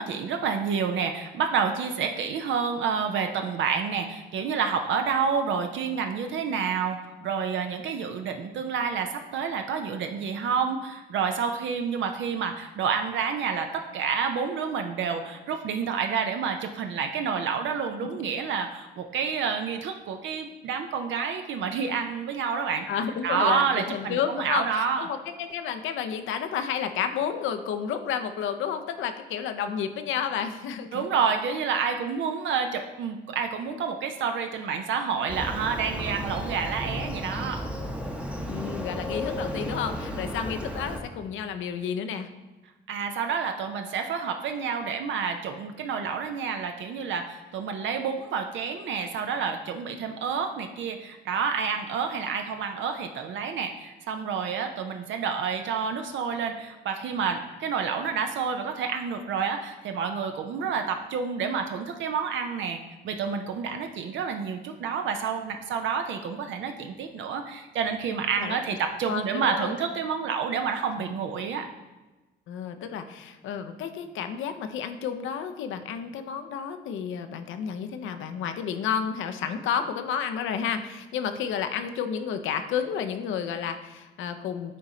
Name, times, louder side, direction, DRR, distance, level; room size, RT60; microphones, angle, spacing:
voice 1, 0.0-22.9 23.2-25.1 30.9-37.6 42.9-71.7, right 6 dB, 70° right, 5 dB, 0.5 m, -29 dB
voice 2, 22.9-31.1 38.5-42.3 68.3-68.6 69.1-69.8 71.1-71.2 72.5-84.8, left 7 dB, 80° left, 8 dB, 0.6 m, -31 dB
Motorcycle, 35.3-41.0, equal, 5° right, 0.7 m, -33 dB
9.0 x 3.1 x 3.8 m, 1.2 s
cardioid pair, 90°, 20 cm